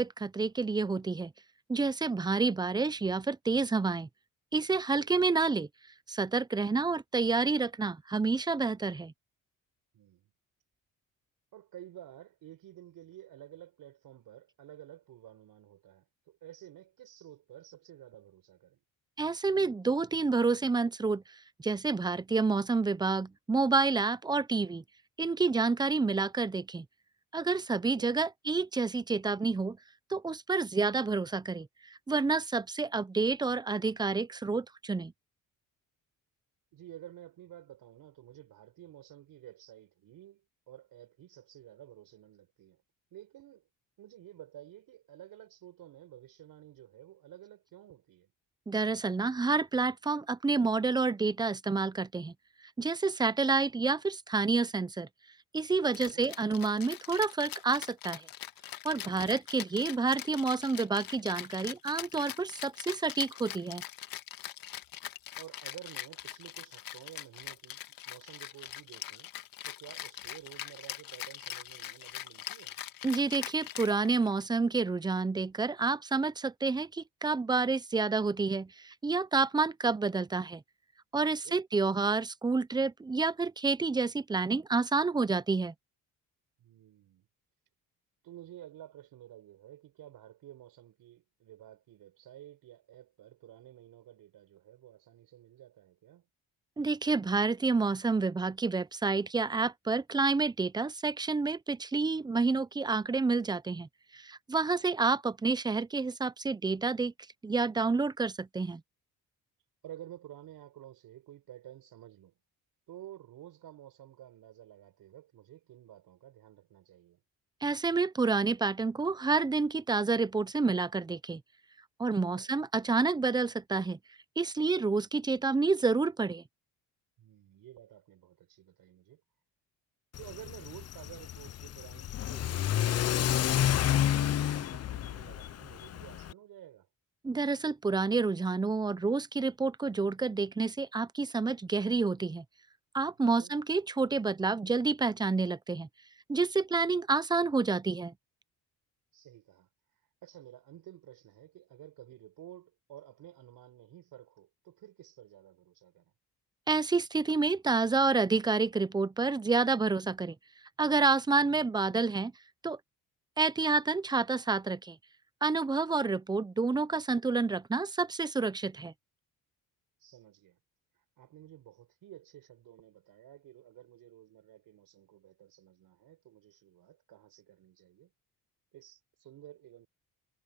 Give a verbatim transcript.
खतरे के लिए होती है, जैसे भारी बारिश या फिर तेज हवाएं। इसे हल्के में ना ले। सतर्क रहना और तैयारी रखना हमेशा बेहतर है। हुँ। और कई बार एक ही दिन के लिए अलग-अलग प्लेटफ़ॉर्म पर अलग-अलग पूर्वानुमान होता है। तो ऐसे में किस स्रोत पर सबसे ज़्यादा भरोसा करें? ऐसे में दो तीन भरोसेमंद स्रोत जैसे भारतीय मौसम विभाग, मोबाइल ऐप और टीवी, इनकी जानकारी मिलाकर देखें। अगर सभी जगह एक जैसी चेतावनी हो, तो उस पर ज्यादा भरोसा करें, वरना सबसे अपडेट और आधिकारिक स्रोत चुनें। जी, अगर मैं अपनी बात बताऊँ ना, तो मुझे भारतीय मौसम की वेबसाइट ही और ऐप ही सबसे ज़्यादा भरोसेमंद लगती है। लेकिन मुझे ये बताइए कि अलग-अलग स्रोतों में भविष्यवाणी जो है, वो अलग-अलग क्यों होती है? दरअसल ना हर प्लेटफॉर्म अपने मॉडल और डेटा इस्तेमाल करते हैं, जैसे सैटेलाइट या फिर स्थानीय सेंसर। इसी वजह से अनुमान में थोड़ा फर्क आ सकता है। और भारत के लिए भारतीय मौसम विभाग की जानकारी आमतौर पर सबसे सटीक होती है। और अगर मैं पिछले कुछ हफ्तों या महीनों की मौसम रिपोर्ट भी देखूँ, तो क्या उससे रोज़मर्रा के पैटर्न समझने में मदद मिलती है? जी देखिए, पुराने मौसम के रुझान देखकर आप समझ सकते हैं कि कब बारिश ज्यादा होती है या तापमान कब बदलता है। और इससे बिल्कुल। त्योहार, स्कूल ट्रिप या फिर खेती जैसी प्लानिंग आसान हो जाती है। हुँ। तो मुझे अगला प्रश्न मेरा ये है कि क्या भारतीय मौसम की विभाग की वेबसाइट या ऐप पर पुराने महीनों का डेटा जो है, वो आसानी से मिल जाता है क्या? देखिए, भारतीय मौसम विभाग की वेबसाइट या ऐप पर क्लाइमेट डेटा सेक्शन में पिछली महीनों की आंकड़े मिल जाते हैं। वहां से आप अपने शहर के हिसाब से डेटा देख या डाउनलोड कर सकते हैं। और अगर मैं पुराने आंकड़ों से कोई पैटर्न समझ लूँ, तो रोज़ का मौसम का अंदाज़ा लगाते वक़्त मुझे किन बातों का ध्यान रखना चाहिए? ऐसे में पुराने पैटर्न को हर दिन की ताज़ा रिपोर्ट से मिलाकर देखें। और अच्छा। मौसम अचानक बदल सकता है, इसलिए रोज की चेतावनी जरूर पढ़े। हुँ, ये बात आपने बहुत अच्छी बताई मुझे। तो अगर मैं रोज़ ताज़ा रिपोर्ट से पुरानी आंकड़ों को मिलाकर अनुमान लगाना मेरे लिए आसान हो जाएगा? दरअसल पुराने रुझानों और रोज की रिपोर्ट को जोड़कर देखने से आपकी समझ गहरी होती है। आप बिल्कुल। मौसम के छोटे बदलाव जल्दी पहचानने लगते हैं, जिससे प्लानिंग आसान हो जाती है। सही कहा। अच्छा, मेरा अंतिम प्रश्न है कि अगर कभी रिपोर्ट और अपने अनुमान में ही फ़र्क हो, तो फिर किस पर ज़्यादा भरोसा करें? ऐसी स्थिति में ताज़ा और आधिकारिक रिपोर्ट पर ज्यादा भरोसा करें। अगर आसमान में बादल हैं, तो एहतियातन छाता साथ रखें। अनुभव और रिपोर्ट दोनों का संतुलन रखना सबसे सुरक्षित है। समझ गया। आपने मुझे बहुत ही अच्छे शब्दों में बताया कि रो अगर मुझे रोज़मर्रा के मौसम को बेहतर समझना है, तो मुझे शुरुआत कहाँ से करनी चाहिए। इस सुंदर एवं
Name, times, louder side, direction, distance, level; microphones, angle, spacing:
voice 1, 0.0-1.3 1.7-4.1 4.5-5.7 6.1-9.1 19.2-21.2 21.6-24.8 25.2-26.8 27.3-29.8 30.1-31.7 32.1-35.1 48.7-52.3 52.8-55.1 55.5-58.3 58.8-63.8 73.0-80.6 81.1-85.7 96.8-107.1 107.4-108.8 117.6-121.4 122.0-124.0 124.4-126.4 137.2-142.4 142.9-145.9 146.3-148.1 156.7-160.4 160.8-162.3 162.6-162.8 163.4-165.0 165.4-168.9, right 4 dB, 10° right, 0.5 m, -29 dB
voice 2, 4.9-5.3 9.9-10.3 11.5-18.8 27.8-28.1 36.7-42.8 43.1-43.7 44.0-48.3 55.9-56.2 59.0-59.4 65.4-69.3 69.6-72.8 81.3-81.6 86.6-87.3 88.2-96.3 104.8-104.9 109.8-112.3 112.9-117.2 122.1-122.5 127.2-129.2 130.2-136.9 143.2-143.5 149.1-156.1 161.3-161.5 170.0-170.6 170.9-178.1 178.7-179.9, right 12 dB, 75° right, 5.6 m, -52 dB
Rattle (instrument), 55.9-74.4, left 12 dB, 75° left, 1.6 m, -43 dB
Car / Accelerating revving vroom, 130.1-136.3, left 11 dB, 45° left, 0.6 m, -30 dB
cardioid pair, 125°, 35 cm